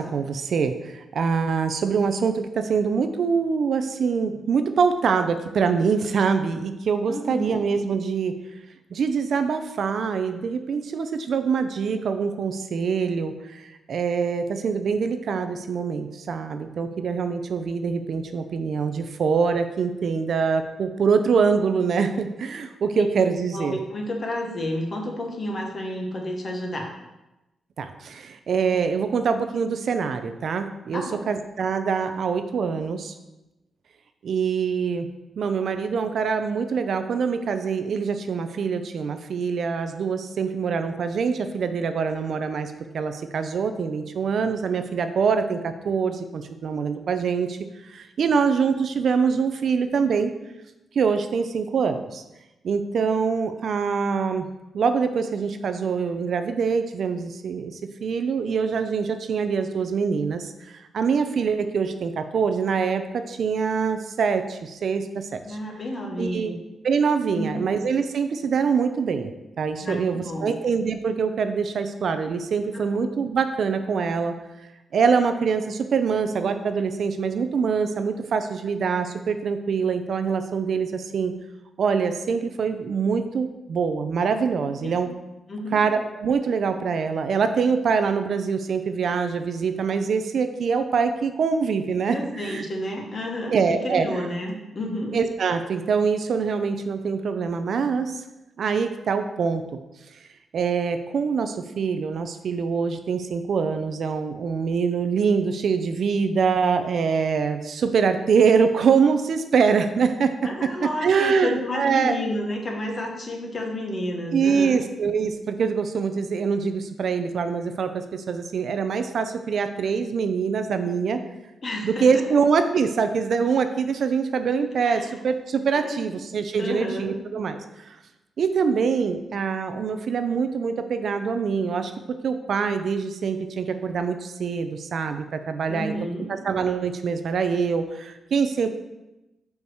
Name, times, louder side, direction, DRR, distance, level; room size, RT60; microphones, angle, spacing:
voice 1, 0.0-8.3 8.9-23.8 27.8-33.1 34.2-35.1 35.4-47.6 47.9-50.3 51.0-52.2 52.6-54.5 54.7-57.7 58.0-65.6 66.2-66.5 66.8-69.3 69.6-74.3 74.9-81.3 81.8-85.1 85.7-92.6 93.5-94.1 95.1-98.2 98.6-99.6 100.5-112.2 114.3-121.2 121.8-127.6 128.4-131.9 132.2-135.9 136.3-138.7, right 5 dB, 60° right, 8 dB, 0.5 m, -24 dB
voice 2, 7.1-7.5 22.9-23.0 23.5-26.9 30.9-31.2 65.4-66.5 67.3-67.6 69.8-70.5 72.9-73.0 85.5-85.8 92.1-93.5 93.8-95.1 110.4-114.8 121.6-122.2 124.8-125.1 125.7-126.0 126.6-127.2 135.7-136.3, left 1 dB, 40° left, 1 dB, 1.4 m, -30 dB
5.4 x 4.6 x 6.4 m, 0.97 s
cardioid pair, 120°, 0 cm